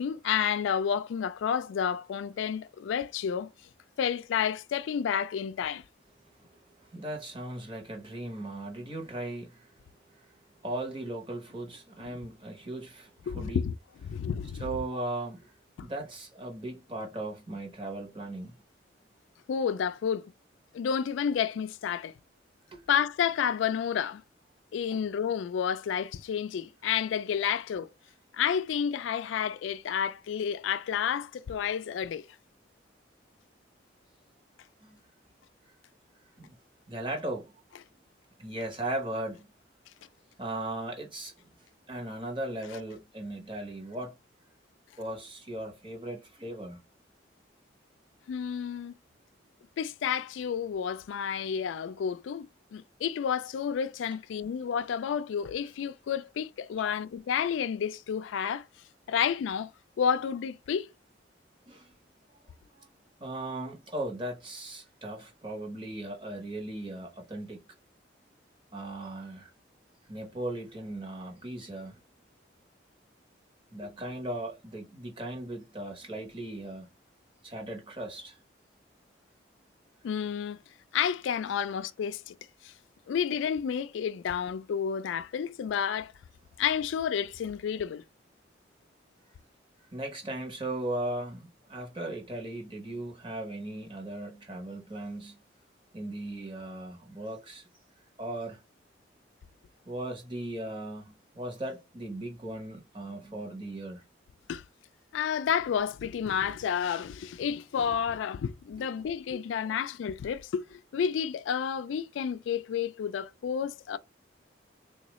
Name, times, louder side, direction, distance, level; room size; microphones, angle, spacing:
voice 1, 0.0-3.5 4.0-5.8 12.1-12.2 13.3-13.7 14.0-15.0 15.8-15.9 19.5-20.3 20.7-22.1 22.9-24.2 24.7-27.9 28.3-32.3 48.3-48.9 49.8-58.6 59.1-59.7 60.0-60.9 80.0-80.6 80.9-82.4 82.6-82.7 83.1-86.1 86.6-88.0 104.5-104.6 105.1-114.0, left 7 dB, 85° left, 0.3 m, -30 dB
voice 2, 6.8-9.7 10.6-13.6 14.6-15.5 15.8-18.5 22.7-22.8 34.8-35.0 36.4-36.6 36.9-37.5 38.4-39.5 40.4-41.3 41.9-44.1 45.0-46.8 56.8-57.0 61.7-61.9 62.8-62.9 63.2-67.6 68.7-69.5 70.1-72.0 73.7-76.9 77.4-78.4 89.9-95.4 95.9-97.7 98.2-98.6 99.9-104.0 108.8-108.9, right 1 dB, 25° right, 0.9 m, -37 dB
3.8 x 2.3 x 3.0 m
head